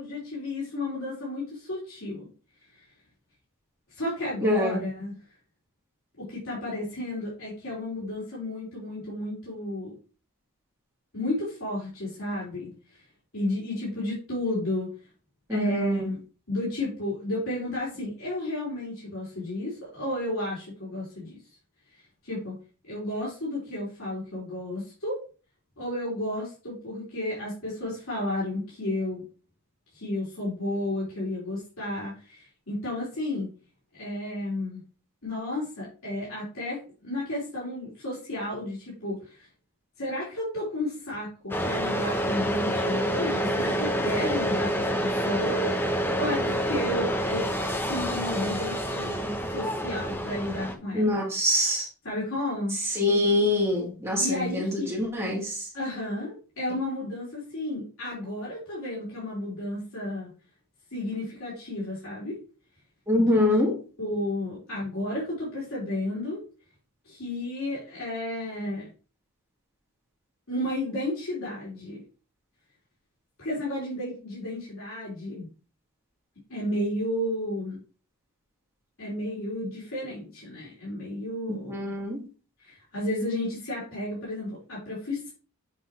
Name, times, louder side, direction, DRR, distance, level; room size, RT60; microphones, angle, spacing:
voice 1, 0.0-2.3 4.0-5.1 6.2-9.9 11.1-12.7 13.3-14.9 15.5-16.2 16.5-21.4 22.2-22.6 22.8-25.2 25.8-29.2 29.9-33.5 34.0-34.8 35.2-39.5 40.0-47.4 47.8-51.2 52.0-52.8 54.2-54.9 55.7-60.3 60.9-62.4 63.2-63.4 64.0-66.4 67.1-68.9 70.5-72.0 73.4-75.5 76.5-77.8 79.0-81.8 82.6-85.3, left 1 dB, 70° left, -6 dB, 3.7 m, -32 dB
voice 2, 4.4-4.8 15.5-16.1 50.9-51.9 52.8-55.7 63.1-63.7 81.5-82.2, left 1 dB, 10° right, -1 dB, 1.5 m, -25 dB
sound 1, 41.5-50.8, equal, 10° left, 0.6 m, -28 dB
7.5 x 5.5 x 3.0 m, 0.36 s
head